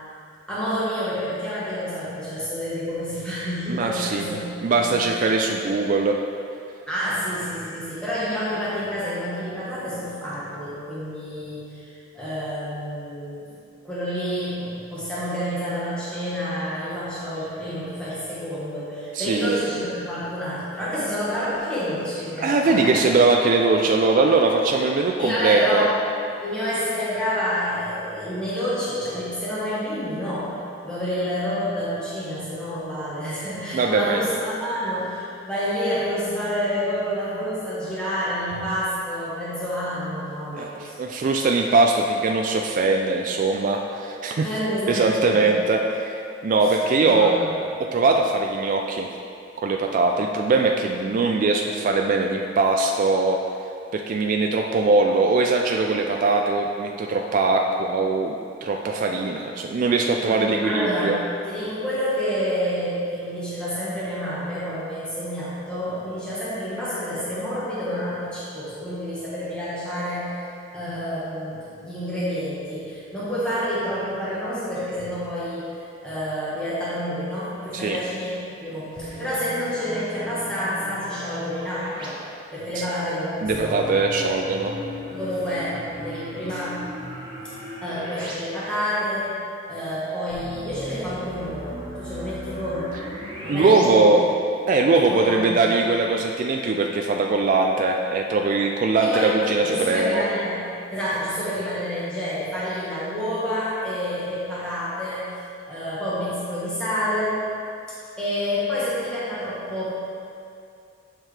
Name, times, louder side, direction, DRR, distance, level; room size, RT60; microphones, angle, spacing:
voice 1, 0.5-5.2 6.9-13.5 13.8-23.0 25.2-25.9 26.4-41.0 44.4-45.5 46.6-46.7 47.0-47.6 60.1-82.2 82.5-84.0 85.1-86.9 87.4-87.5 87.8-89.3 89.7-93.0 93.4-94.1 95.1-95.7 99.0-99.4 99.6-100.6 100.9-107.4 107.9-109.9, equal, 5° left, -11 dB, 1.3 m, -28 dB
voice 2, 3.7-6.2 19.1-19.6 22.4-25.9 33.7-34.2 40.6-44.4 44.9-46.2 46.4-47.3 47.9-49.1 49.6-53.4 53.9-58.4 58.6-61.2 77.7-78.0 82.8-82.9 83.4-84.7 93.5-94.3 94.7-100.2, right 3 dB, 45° right, 2 dB, 0.3 m, -21 dB
sound 1, 79.0-82.1 83.5-88.3 88.6-88.7 90.3-93.9, equal, 25° right, 0.9 m, -37 dB
7.5 x 4.5 x 3.3 m, 2.4 s
head